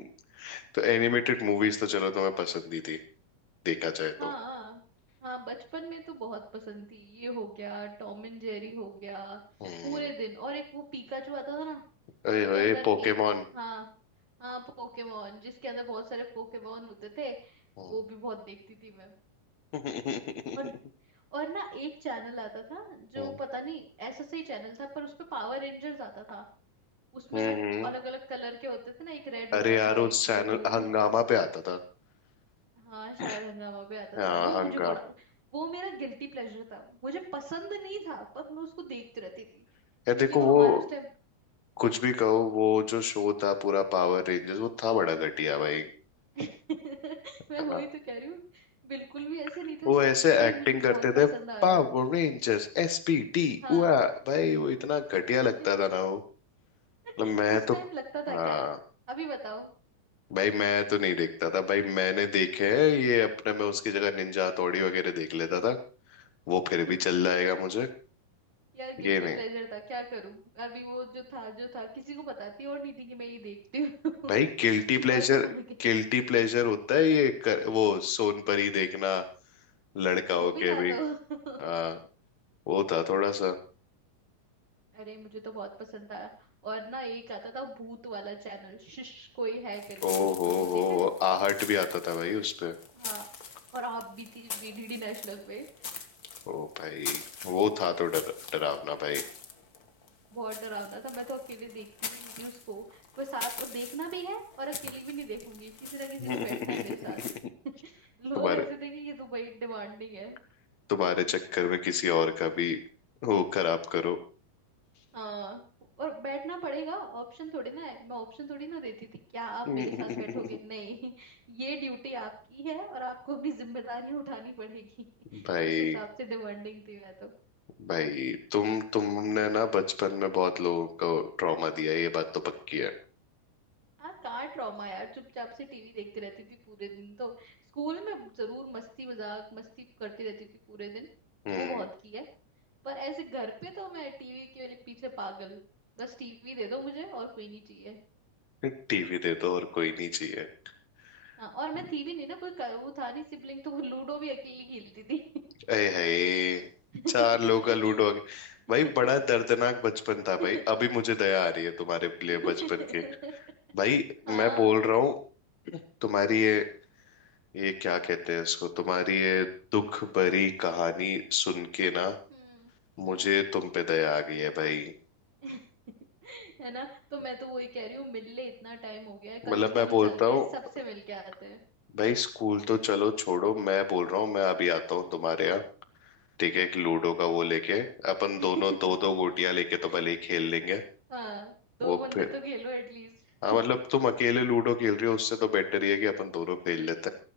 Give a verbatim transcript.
तो animated movies तो चलो तुम्हें पसंद ही थी, देखा जाए तो। हाँ हाँ, बचपन में तो बहुत पसंद थी। ये हो गया, टॉम एंड जेरी हो गया, पूरे हम्म। दिन। और एक वो पीकाचू आता था ना, अरे जिसके अरे अंदर एक, पोकेमोन। हाँ हाँ, पोकेमोन जिसके अंदर बहुत सारे पोकेमोन होते थे, वो भी बहुत देखती थी मैं। और और ना एक चैनल आता था, जो पता नहीं ऐसा सही चैनल था, पर उसपे पावर रेंजर्स आता था। उसमें सब हम्म। अलग अलग कलर के होते थे ना, एक रेड अरे होता था, यार एक उस ब्लू। चैनल हंगामा पे आता था। हाँ शायद हंगामा पे आता था, हाँ वो मुझे बड़ा, हंगामा। वो मेरा गिल्टी प्लेजर था। मुझे पसंद नहीं था, पर मैं उसको देखती रहती थी, यार क्योंकि देखो वो वो हमारे उस टाइम। कुछ भी कहो, वो जो शो था पूरा पावर रेंजर्स, वो था बड़ा घटिया भाई। मैं वही हाँ। तो कह रही हूँ, बिल्कुल भी ऐसे नहीं था, वो सिर्फ ऐसे इसलिए मुझे एक्टिंग करते बहुत थे, पसंद आ गया। Power rangers S P T, हुआ हाँ। भाई वो इतना घटिया लगता था ना वो। मतलब मैं उस तो, टाइम लगता था क्या? हाँ अभी बताओ। भाई मैं तो नहीं देखता था भाई, मैंने देखे हैं ये अपने में, उसकी जगह निंजा हथौड़ी वगैरह देख लेता था, वो फिर भी चल जाएगा मुझे। यार ये गिल्टी नहीं। प्लेजर था, क्या करूं। अभी वो जो था जो था, किसी को बताती और नहीं थी कि मैं ये देखती हूँ। भाई गिल्टी बड़ा प्लेजर, छोड़ के। गिल्टी प्लेजर होता है ये कर, वो सोनपरी देखना लड़का वो भी होके था भी। तो। हाँ वो था थोड़ा सा। अरे मुझे तो बहुत पसंद था। और ना एक आता था भूत वाला चैनल, शिश कोई है ओ करके, हो हो देखा है? आहट भी आता था भाई उस पे। हाँ। और आप भी थी बीडीडी नेशनल पे। ओ भाई वो था तो डर डरावना भाई। बहुत डरावना था, मैं तो अकेले देखती भी नहीं थी उसको। कोई साथ तो देखना भी है, और अकेली भी नहीं देखूंगी, किसी ना किसी को बैठना है मेरे साथ। लोग तुम्हारे, ऐसे थे कि ये तो भाई डिमांडिंग है। तुम्हारे चक्कर में किसी और का भी वो खराब करो। हाँ, और बैठना पड़ेगा, ऑप्शन थोड़ी ना है। मैं ऑप्शन थोड़ी ना देती थी, क्या आप मेरे साथ बैठोगे? नहीं। ये ड्यूटी आपकी है, और आपको अपनी जिम्मेदारी उठानी पड़ेगी। इस भाई हिसाब से डिमांडिंग थी मैं तो। भाई तुम तुमने ना बचपन में बहुत लोगों को ट्रॉमा दिया है, ये बात तो पक्की है। हाँ, कहाँ ट्रॉमा यार, चुपचाप से टीवी देखती रहती थी पूरे दिन तो। स्कूल में जरूर मस्ती मजाक मस्ती करती रहती थी पूरे दिन, वो हम्म। बहुत की है। पर ऐसे घर पे तो मैं टीवी के पीछे पागल। बस टीवी दे दो मुझे, और कोई नहीं चाहिए। टीवी दे दो और कोई नहीं चाहिए। हाँ, और मैं थी भी नहीं ना, कोई कर, वो था नहीं सिबलिंग, तो वो लूडो भी अकेली खेलती थी। अरे है, चार लोगों का लूडो आ गया। भाई बड़ा दर्दनाक बचपन था भाई, अभी मुझे दया आ रही है तुम्हारे लिए बचपन के। भाई मैं हाँ। बोल रहा हूँ, तुम्हारी ये ये क्या कहते हैं इसको, तुम्हारी ये दुख भरी कहानी सुन के ना हम्म। मुझे तुम पे दया आ गई है भाई। है ना, तो मैं तो वही कह रही हूँ, मिलने इतना टाइम हो गया है, कभी मतलब मैं स्कूल बोलता चलते हैं, हूँ सबसे मिल के आते हैं। भाई स्कूल तो चलो छोड़ो, मैं बोल रहा हूँ मैं अभी आता हूँ तुम्हारे यहाँ, ठीक है, एक लूडो का वो लेके, अपन दोनों दो दो गोटियां लेके तो भले ही खेल लेंगे। हाँ, वो दो बंदे फिर, तो खेलो एटलीस्ट। हाँ मतलब तुम अकेले लूडो खेल रही हो, उससे तो बेटर ही है कि अपन दोनों खेल लेते हैं।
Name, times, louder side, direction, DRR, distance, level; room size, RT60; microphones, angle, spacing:
voice 1, 0.4-3.0 3.7-4.3 9.6-10.0 12.2-13.4 17.8-17.9 19.7-20.2 20.5-20.6 23.2-23.4 27.3-27.9 29.5-31.8 33.2-33.4 34.2-35.0 40.1-40.8 41.8-45.9 47.7-47.8 49.9-51.3 51.6-56.2 57.2-57.8 58.3-58.8 60.3-65.8 66.5-67.9 69.0-69.4 74.3-75.5 75.8-79.2 80.0-81.0 81.6-82.0 82.7-83.6 90.0-92.7 96.5-98.2 98.5-99.2 106.2-106.8 108.4-108.7 110.9-112.8 113.2-114.2 119.7-119.9 120.3-120.4 125.3-126.0 127.8-132.4 132.7-132.9 141.5-141.9 148.6-150.5 155.7-156.7 157.1-163.0 163.7-165.2 165.7-166.7 167.5-172.2 173.0-174.9 179.4-180.5 181.9-185.6 186.4-190.8 191.8-192.3 193.4-197.1, left 8 dB, 65° left, 10 dB, 2.4 m, -27 dB
voice 2, 4.2-4.8 5.2-9.4 9.8-11.8 12.5-13.1 13.5-13.9 14.4-17.6 17.9-19.1 20.5-20.8 21.3-26.4 27.1-30.9 32.8-35.1 35.5-39.6 40.2-41.1 42.4-42.5 46.4-50.1 50.4-51.8 53.6-54.0 57.0-57.1 57.5-58.6 59.1-59.7 68.7-74.3 74.6-75.6 80.3-81.6 84.9-86.3 86.6-91.1 92.9-93.3 93.7-95.7 100.3-107.2 107.8-110.4 115.1-115.6 116.0-124.9 125.3-127.3 134.0-141.1 141.5-142.2 142.8-145.6 146.0-148.0 151.4-155.2 156.9-157.1 157.6-157.9 160.5-160.6 162.4-163.3 164.3-164.7 172.3-172.7 173.0-173.3 175.4-175.6 176.2-181.6 188.4-188.5 188.9-189.0 189.8-190.0 191.1-191.5 191.8-193.1 193.5-193.6, right 3 dB, 55° right, 6 dB, 1.3 m, -38 dB
sound 1, 89.7-107.3, left 6 dB, 45° left, 1.2 m, -43 dB
27.0 x 11.5 x 3.2 m, 0.35 s
omnidirectional pair, 3.7 m